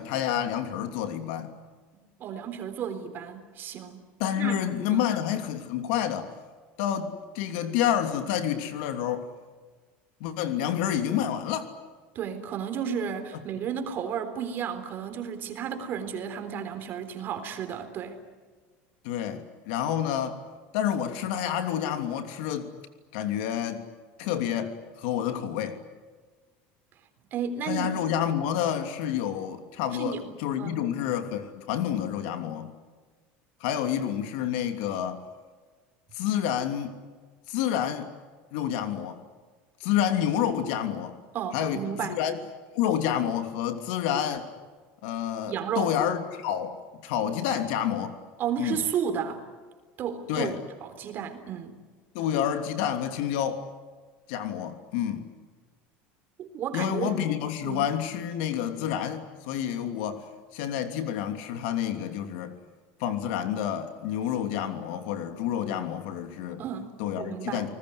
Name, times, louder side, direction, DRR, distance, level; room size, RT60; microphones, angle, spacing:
voice 1, 0.0-1.5 4.2-6.3 6.8-9.3 10.2-11.7 19.0-20.4 20.7-22.7 23.1-23.8 24.2-25.8 27.6-32.7 33.6-35.2 36.1-37.0 37.5-38.1 38.5-39.2 39.8-41.1 41.5-42.4 42.7-44.5 45.0-46.7 47.0-48.2 48.6-48.8 50.3-50.6 52.1-53.6 54.3-55.3 56.7-60.2 60.5-62.5 63.0-66.6 67.0-67.7, left 10 dB, 75° left, 7 dB, 3.0 m, -29 dB
voice 2, 2.2-4.0 4.4-4.6 4.9-5.1 12.2-18.2 27.3-28.0 29.9-30.3 30.6-30.8 41.3-42.2 45.5-45.9 48.4-49.4 50.0-50.5 50.8-51.8 56.4-57.2 57.6-57.8 66.6-67.7, right 8 dB, 40° right, 7 dB, 3.8 m, -33 dB
30.0 x 20.0 x 9.7 m, 1.4 s
cardioid pair, 140°, 5 cm